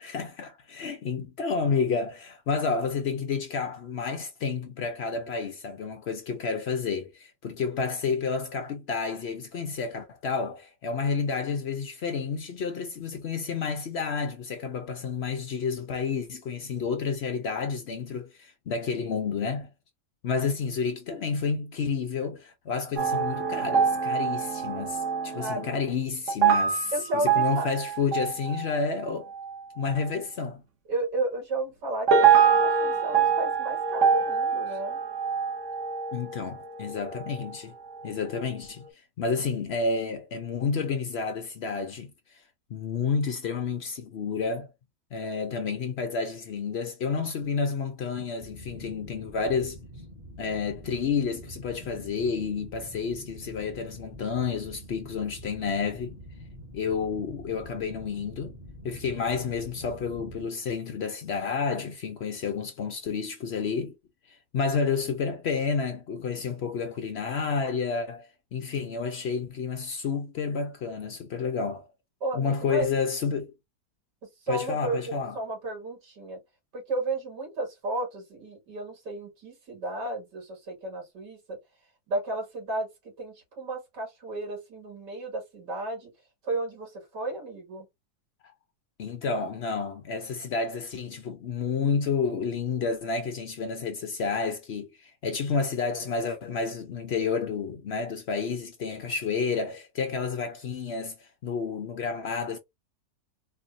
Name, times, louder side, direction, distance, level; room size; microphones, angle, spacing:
voice 1, 0.0-19.7 20.2-29.3 29.8-30.6 36.1-37.7 38.0-38.9 39.2-42.4 42.7-44.7 45.1-49.8 50.4-56.2 56.7-58.5 58.8-64.0 64.3-71.9 72.3-73.5 74.5-75.4 89.0-102.6, left 5 dB, 85° left, 0.5 m, -30 dB
sound 1, 23.0-25.8 26.3-28.7 29.3-29.6 29.9-30.0 32.1-37.5 37.9-38.1, right 7 dB, 50° right, 1.1 m, -25 dB
voice 2, 26.9-27.7 30.9-35.0 72.2-72.9 74.4-76.4 76.7-81.6 82.1-86.1 86.4-87.9, right 2 dB, 75° right, 2.8 m, -33 dB
sound 2, 48.4-60.5, left 1 dB, 30° right, 1.0 m, -45 dB
4.5 x 2.6 x 2.7 m
omnidirectional pair, 1.8 m